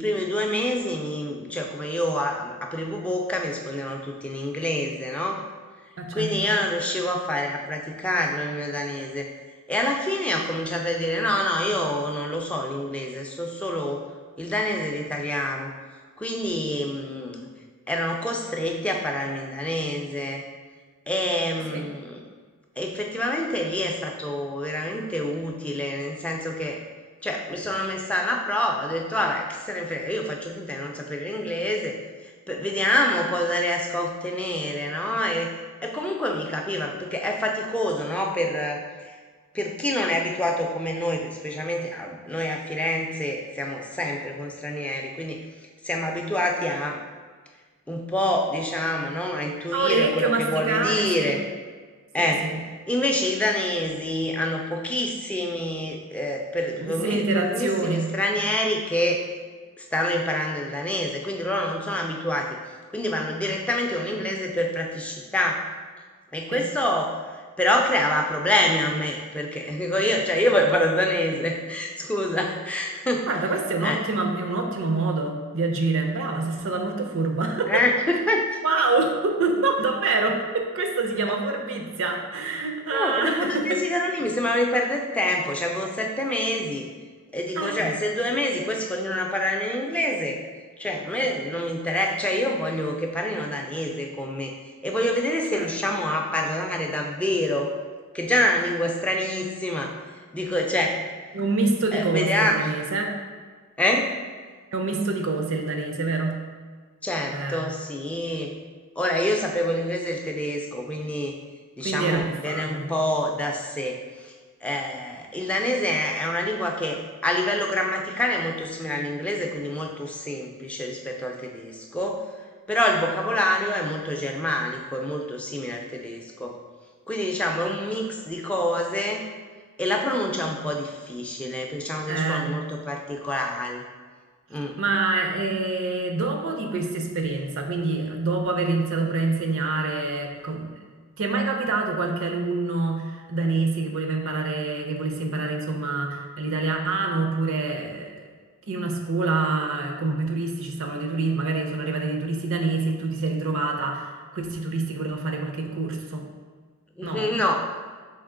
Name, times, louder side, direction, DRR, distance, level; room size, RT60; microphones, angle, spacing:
voice 1, 0.0-5.4 6.1-9.3 9.7-14.0 14.4-15.7 16.2-17.5 17.9-20.4 21.1-22.2 22.8-26.8 27.2-31.9 32.2-35.5 35.8-39.2 39.5-45.4 45.8-47.0 47.9-51.4 52.1-52.5 52.9-59.2 59.8-62.5 62.9-65.6 66.3-73.4 73.8-74.0 77.7-78.4 81.3-81.4 82.9-86.9 87.3-90.4 90.8-94.5 94.8-97.7 98.1-99.9 100.3-101.0 101.9-102.7 103.8-104.1 107.0-108.5 109.0-111.3 111.8-114.3 114.6-122.3 122.7-126.6 127.1-129.3 129.8-133.8 134.5-134.8 157.0-157.6, left 1 dB, 5° left, 0 dB, 0.3 m, -26 dB
voice 2, 6.0-6.5 21.7-21.8 49.7-51.4 52.2-52.6 56.8-58.1 66.5-66.6 73.3-77.8 78.6-83.8 87.6-87.9 95.5-95.7 101.3-103.1 104.7-106.4 107.3-107.6 111.8-112.9 132.1-132.5 134.8-140.7 141.2-148.3 148.7-156.2 157.0-157.3, right 3 dB, 60° right, 3 dB, 0.5 m, -26 dB
4.4 x 2.8 x 3.7 m, 1.5 s
head